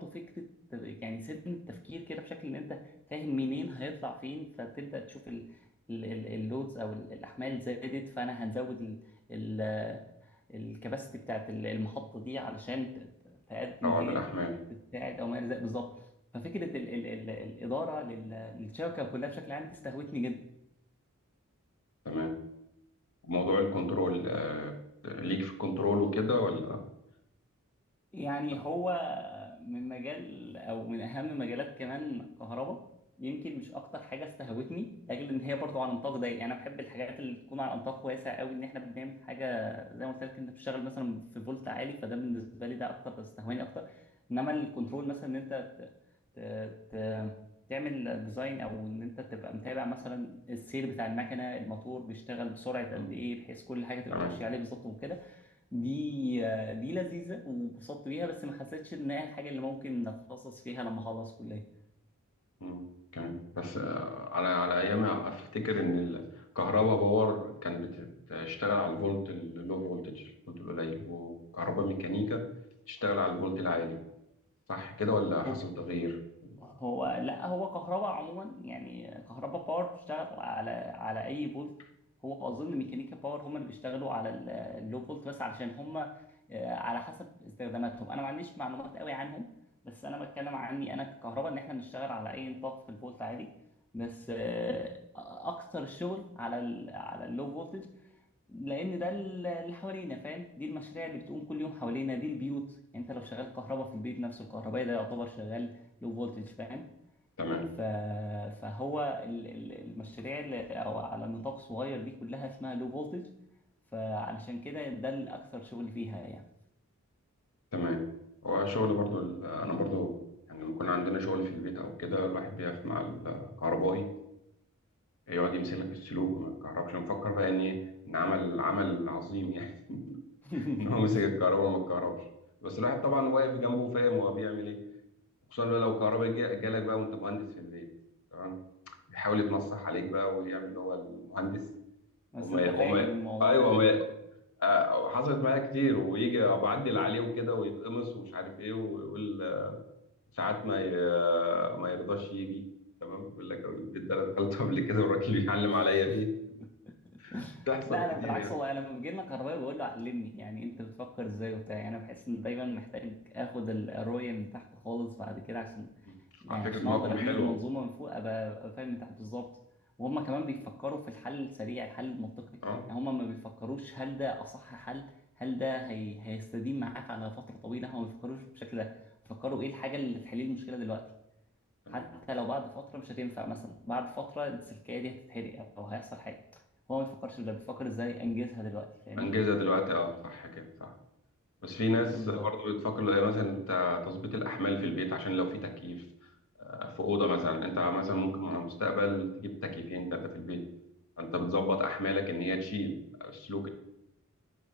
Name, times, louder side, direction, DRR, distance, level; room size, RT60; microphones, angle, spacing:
voice 1, 0.0-2.8 3.1-5.5 5.9-9.0 9.3-10.0 10.5-14.3 14.9-16.0 16.3-20.5 28.1-32.8 33.2-44.0 44.3-45.9 46.3-47.4 47.7-61.7 75.5-75.7 76.6-81.7 82.2-86.2 86.5-89.5 89.8-93.5 93.9-97.9 98.5-106.9 107.8-113.3 113.9-116.4 130.4-131.0 142.3-144.0 156.8-165.9 166.4-169.5 170.0-172.5 172.9-175.1 175.4-179.0 179.3-181.1 181.9-186.4 186.9-189.4 192.0-192.5, left 1 dB, 10° left, 4 dB, 0.4 m, -37 dB
voice 2, 13.8-14.6 22.0-22.3 23.2-24.7 25.0-26.8 53.0-53.1 54.1-54.3 62.6-62.8 63.1-66.2 66.6-72.4 72.9-74.0 74.7-76.2 107.4-107.7 117.7-118.0 118.4-120.2 120.5-124.1 125.3-127.8 128.0-130.2 130.8-132.2 132.6-134.8 135.5-137.9 138.3-138.5 139.1-141.6 142.4-143.1 143.4-144.0 144.6-149.8 150.4-152.6 153.0-156.3 157.2-158.5 166.5-167.5 172.6-172.8 181.9-182.0 189.2-190.9 191.6-196.0 196.6-200.6 201.2-203.0 203.2-203.7, left 2 dB, 75° left, 7 dB, 0.8 m, -31 dB
5.0 x 4.8 x 5.1 m, 0.80 s
head